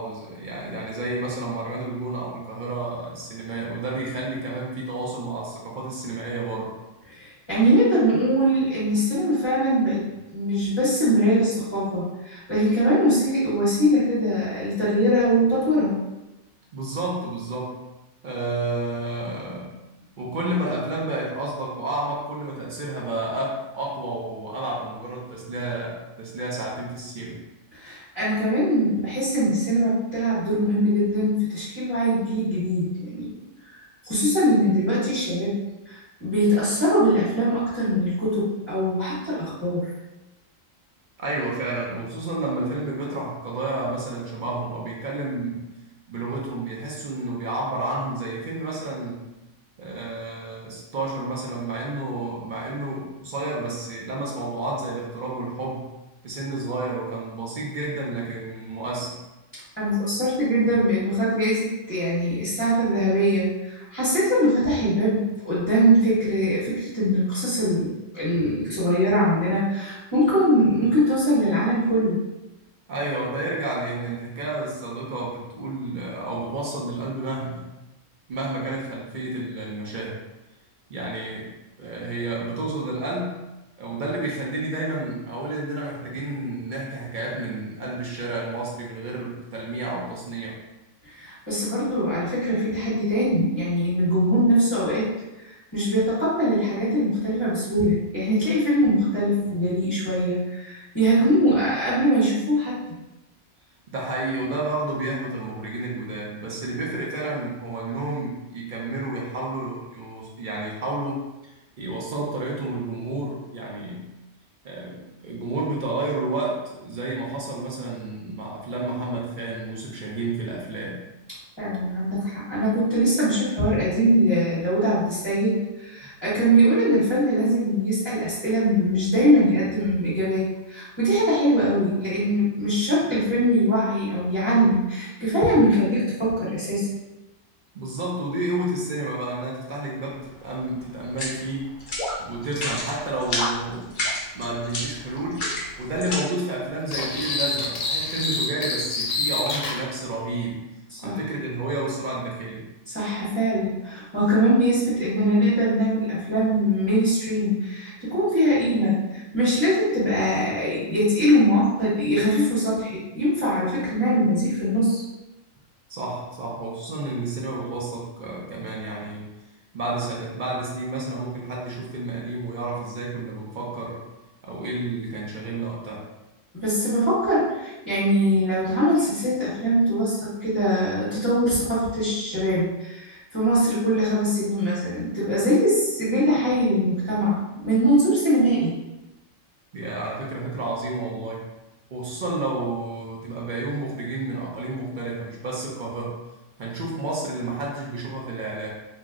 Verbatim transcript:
يعني يعني زي مثلا مهرجانات الجونة أو القاهرة السينمائي، وده بيخلي كمان في تواصل مع الثقافات السينمائية بره. يعني نقدر نقول إن السينما فعلا بقت مش بس مراية للثقافة، بل هي كمان وسي- وسيلة كده لتغييرها وتطويرها. بالظبط بالظبط. آه وكل ما الأفلام بقت أصدق وأعمق، كل ما تأثيرها بقى أق- أقوى وأبعد من مجرد تسلية تسلية ساعتين في السينما. أنا كمان بحس إن السينما بتلعب دور مهم جدا في تشكيل وعي الجيل الجديد، يعني خصوصا إن دلوقتي الشباب بيتأثروا بالأفلام أكتر من الكتب أو حتى الأخبار. أيوة فعلا، وخصوصا لما الفيلم بيطرح قضايا مثلا شبههم أو بيتكلم بلغتهم، بيحسوا إنه بيعبر عنهم. زي فيلم مثلا آه ستاشر مثلا، مع إنه مع إنه قصير بس لمس موضوعات زي الاغتراب والحب في سن صغير، وكان بسيط جدا لكن مؤثر. أنا اتأثرت جدا بإنه خد جايزة يعني الساعة الذهبية. حسيت إنه فتح الباب قدام فكرة فكرة إن القصص ال- الصغيرة عندنا ممكن ممكن توصل للعالم كله. ايوه، ده يرجع لان الحكايه الصادقه بتقول او بتوصل للقلب مهما مهما كانت خلفيه المشاهد. يعني آه، هي بتوصل للقلب. وده اللي بيخليني دايما اقول اننا محتاجين نحكي حكايات من قلب الشارع المصري من غير تلميع او تصنيع. بس برضو على فكرة في تحدي تاني، يعني إن الجمهور نفسه أوقات مش بيتقبل الحاجات المختلفة بسهولة. يعني تلاقي فيلم مختلف وجريء شوية يهاجموه قبل ما يشوفوه حتى. ده حقيقي، وده برضه بيحبط المخرجين الجداد، بس اللي بيفرق فعلا هو انهم يكملوا ويحاولوا يوص- يعني يحاولوا يوصلوا طريقتهم للجمهور. يعني آه، الجمهور بتغير الوقت، زي ما حصل مثلا مع أفلام محمد خان ويوسف شاهين في الأفلام. فعلا عندك حق. أنا كنت لسه بشوف حوار قديم لداود عبد السيد، كان بيقول إن الفن لازم يسأل أسئلة مش دايما يقدم إجابات. ودي حاجة حلوة قوي، لأن مش شرط الفيلم يوعي أو يعلم، كفاية إنه يخليك تفكر أساسا. بالظبط، ودي قوة السينما بقى، إنها تفتح لك باب تتأم... تتأملي فيه وتفهم، حتى لو ما قدمتيش حلول. وده اللي موجود في أفلام زي الفيل الأزرق. صحيح فيلم تجاري بس فيه عمق نفسي رهيب عن صح. فكرة الهوية والصراع الداخلي. صح فعلا. وهو كمان بيثبت إننا نقدر نعمل أفلام مين ستريم تكون فيها قيمة. مش لازم تبقى يا تقيل ومعقد يا خفيف وسطحي، ينفع على فكرة نعمل مزيج في النص. صح صح، وخصوصا ان السينما بتوثق آه، كمان. يعني بعد سنة بعد سنين مثلا ممكن حد يشوف فيلم قديم ويعرف ازاي كنا بنفكر او ايه اللي كان شاغلنا وقتها. بس بفكر يعني لو اتعمل سلسلة أفلام توثق كده تطور ثقافة الشباب في مصر كل خمس سنين مثلا، تبقى زي سجل حي للمجتمع من منظور سينمائي. دي على فكرة فكرة عظيمة والله، وخصوصا لو تبقى بعيون مخرجين من أقاليم مختلفة مش بس القاهرة. هنشوف مصر اللي محدش بيشوفها في الإعلام.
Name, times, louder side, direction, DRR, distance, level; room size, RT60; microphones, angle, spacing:
voice 1, 0.0-6.7 16.7-17.8 18.2-19.8 20.2-27.4 41.2-45.7 46.1-49.3 49.8-55.9 56.2-59.2 72.9-77.7 78.3-80.2 80.9-81.5 81.8-83.4 83.8-90.6 103.9-111.2 111.8-114.1 114.6-121.0 137.7-141.7 142.2-144.0 144.3-145.5 145.8-150.7 151.0-152.7 165.9-169.3 169.7-174.0 174.4-176.0 189.7-191.4 191.9-196.2 196.6-198.7, right 2 dB, 55° right, -3 dB, 0.6 m, -30 dB
voice 2, 7.2-10.1 10.3-16.0 27.7-33.4 33.7-35.6 35.8-39.9 59.8-72.2 91.0-95.1 95.7-102.8 121.6-136.9 150.9-151.2 152.9-165.0 176.5-188.7, equal, 25° left, -11 dB, 1.2 m, -22 dB
sound 1, 141.1-141.4 141.8-142.1 142.4-142.9 143.2-143.5 143.9-146.2, left 1 dB, 50° left, 0.7 m, -28 dB
sound 2, 146.9-149.8, left 3 dB, 80° left, 1.0 m, -27 dB
2.6 x 2.0 x 3.5 m, 0.98 s
omnidirectional pair, 1.3 m